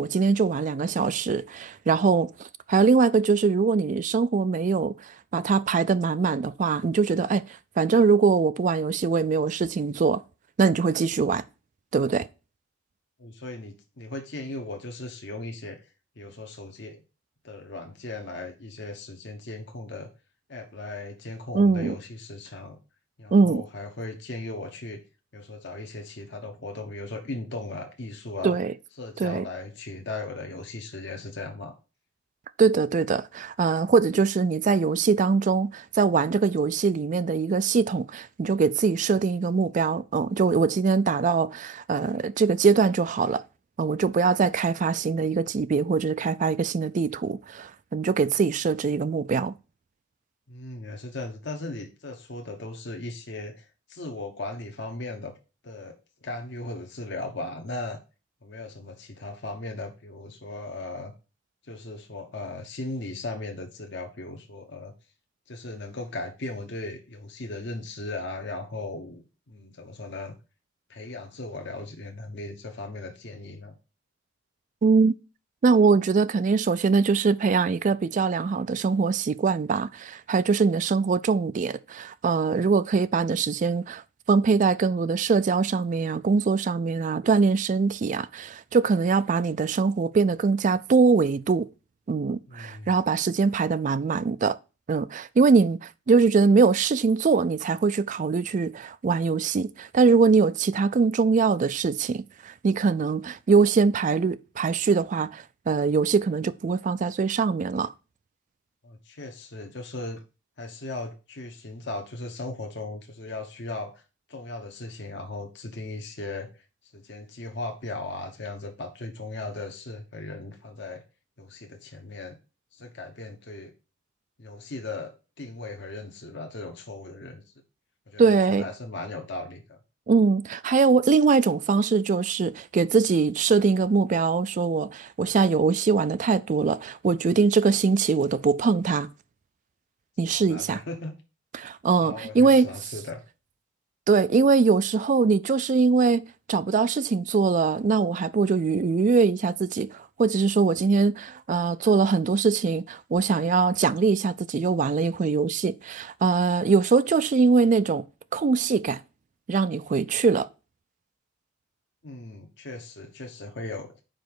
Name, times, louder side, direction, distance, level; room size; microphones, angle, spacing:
voice 1, 0.0-7.4 7.8-10.2 10.6-11.4 11.9-12.3 21.5-21.9 23.3-23.6 28.4-28.7 29.2-29.4 32.6-43.4 43.8-49.5 74.8-75.1 75.6-84.0 84.3-91.7 92.1-94.6 94.9-107.9 128.2-128.6 130.1-139.1 140.2-140.8 141.5-142.7 144.1-158.0 158.3-159.0 159.5-160.5, right 5 dB, 40° right, 0.3 m, -22 dB
voice 2, 13.2-15.8 16.2-17.0 17.4-20.1 20.5-22.8 23.2-25.0 25.3-28.6 29.0-31.7 50.5-55.3 55.6-58.0 58.4-61.1 61.7-64.9 65.5-70.4 70.9-73.7 92.5-92.9 108.8-110.2 110.6-114.0 114.3-116.5 116.9-121.0 121.4-122.4 122.7-123.7 124.4-127.4 128.1-129.8 140.3-141.1 142.0-143.2 162.0-163.9, left 2 dB, 60° left, 0.9 m, -37 dB
5.2 x 4.8 x 6.0 m
head